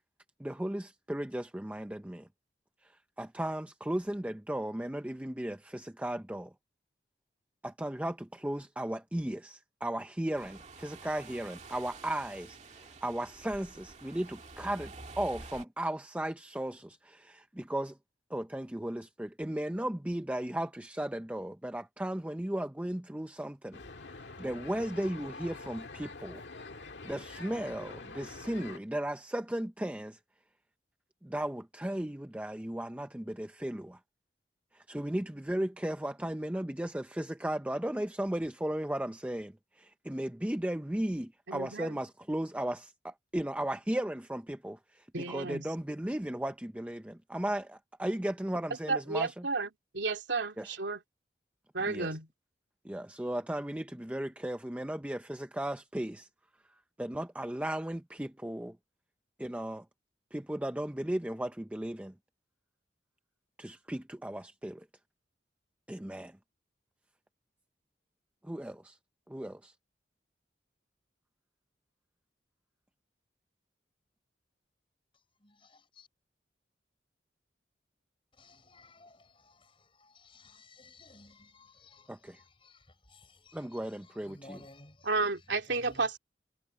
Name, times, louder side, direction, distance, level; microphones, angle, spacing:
voice 1, 0.4-2.3 2.8-6.5 7.6-18.0 18.3-26.4 27.0-30.2 31.2-34.0 34.7-49.5 50.6-50.7 51.8-52.2 52.8-56.3 56.7-58.8 59.4-59.9 60.3-62.1 63.6-64.9 65.9-66.4 68.4-69.0 69.3-69.8 82.1-82.4 83.5-84.7, right 1 dB, 10° right, 0.5 m, -36 dB
sound 1, 10.3-15.7, right 3 dB, 40° right, 2.0 m, -49 dB
sound 2, 23.7-28.8, left 3 dB, 85° left, 1.8 m, -46 dB
voice 2, 41.5-42.0 45.1-45.7 48.9-49.7 49.9-51.0 51.7-52.3 85.0-86.2, right 3 dB, 85° right, 2.7 m, -32 dB
voice 3, 75.4-76.1 78.4-86.1, left 2 dB, 30° left, 4.7 m, -57 dB
head